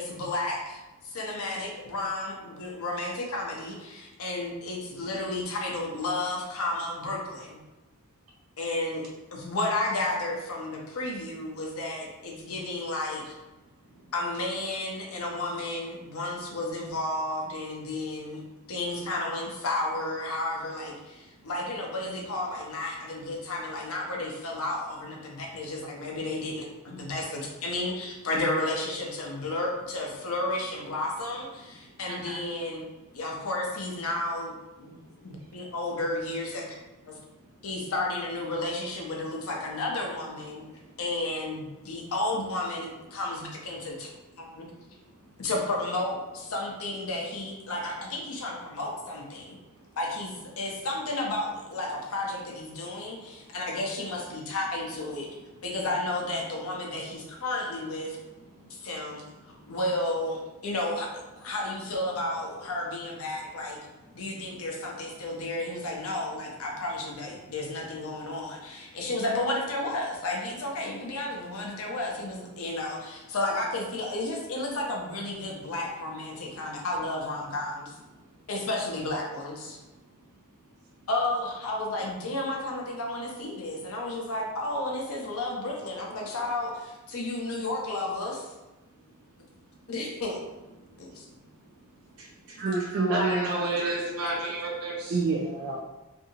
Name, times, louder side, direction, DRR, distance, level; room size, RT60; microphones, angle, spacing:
voice 1, 0.0-7.6 8.6-9.0 9.3-13.4 14.1-18.4 18.7-32.8 33.1-34.5 34.8-34.9 35.2-36.7 37.1-37.2 37.6-40.6 41.0-44.1 44.4-44.7 45.4-49.6 50.0-55.3 55.6-58.2 58.7-59.2 59.5-61.1 61.4-63.8 64.1-78.0 78.5-79.8 81.1-88.5 89.9-90.4 91.0-91.3, left 2 dB, 70° left, -1 dB, 0.7 m, -32 dB
voice 2, 32.1-32.4 40.7-40.8 92.2-92.6 93.1-95.2, right 2 dB, 80° right, -3 dB, 0.8 m, -32 dB
voice 3, 92.6-94.0 95.1-95.8, right 3 dB, 45° right, -2 dB, 0.3 m, -28 dB
2.7 x 2.7 x 2.7 m, 1.1 s
head